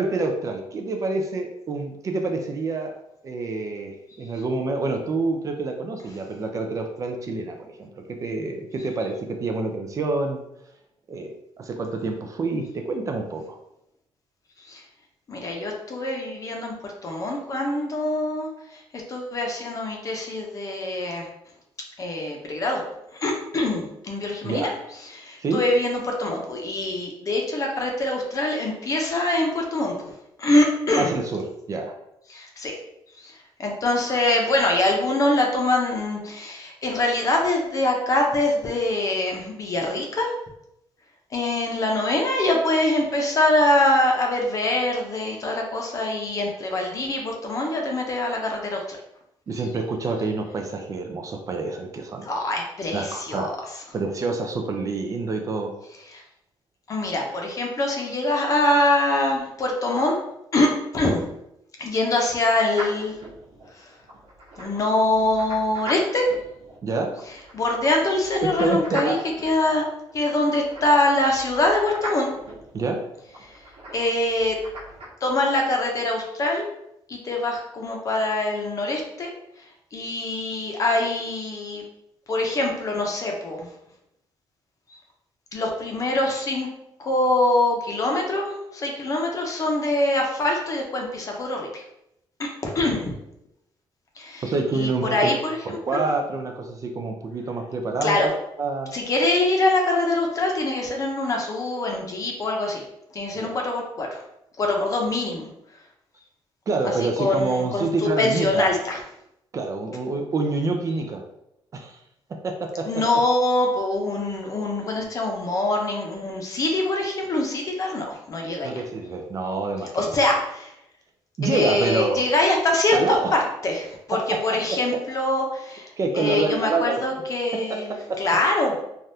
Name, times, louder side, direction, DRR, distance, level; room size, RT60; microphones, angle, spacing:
voice 1, 0.0-2.9 3.2-10.4 11.1-13.6 24.4-24.8 25.4-25.6 31.0-31.9 49.5-52.3 52.9-53.5 53.9-55.7 66.8-67.1 68.4-69.2 72.7-73.0 94.4-95.4 95.7-98.9 103.3-103.6 106.7-108.7 109.5-111.2 111.7-112.0 112.4-112.9 118.6-120.2 121.4-122.3 122.9-123.4 124.1-124.2 124.5-124.6 126.0-127.0 127.7-128.2, right 3 dB, 40° right, 3 dB, 0.4 m, -27 dB
voice 2, 15.3-18.8 19.1-21.3 22.0-22.8 23.1-24.7 25.1-30.1 30.4-31.1 32.3-32.7 33.2-40.3 41.3-49.0 52.2-53.5 56.1-56.2 56.9-60.2 60.5-60.7 60.9-61.2 61.8-63.1 63.7-63.9 64.6-66.3 67.5-69.2 69.4-69.9 70.1-72.3 73.5-73.6 73.9-74.6 75.2-76.6 77.1-79.3 79.9-81.8 82.3-83.7 84.9-85.0 85.5-86.7 87.0-91.8 92.6-93.1 94.2-94.5 94.7-96.0 98.0-98.3 98.9-102.8 103.1-104.2 104.6-105.5 106.8-109.0 112.8-118.7 119.9-120.7 121.5-123.0 123.3-128.8, left 2 dB, 40° left, 1 dB, 0.6 m, -24 dB
sound 1, 62.7-75.1, right 1 dB, 80° right, 1.0 m, -39 dB
3.3 x 2.3 x 2.7 m, 0.81 s
cardioid pair, 145°, 9 cm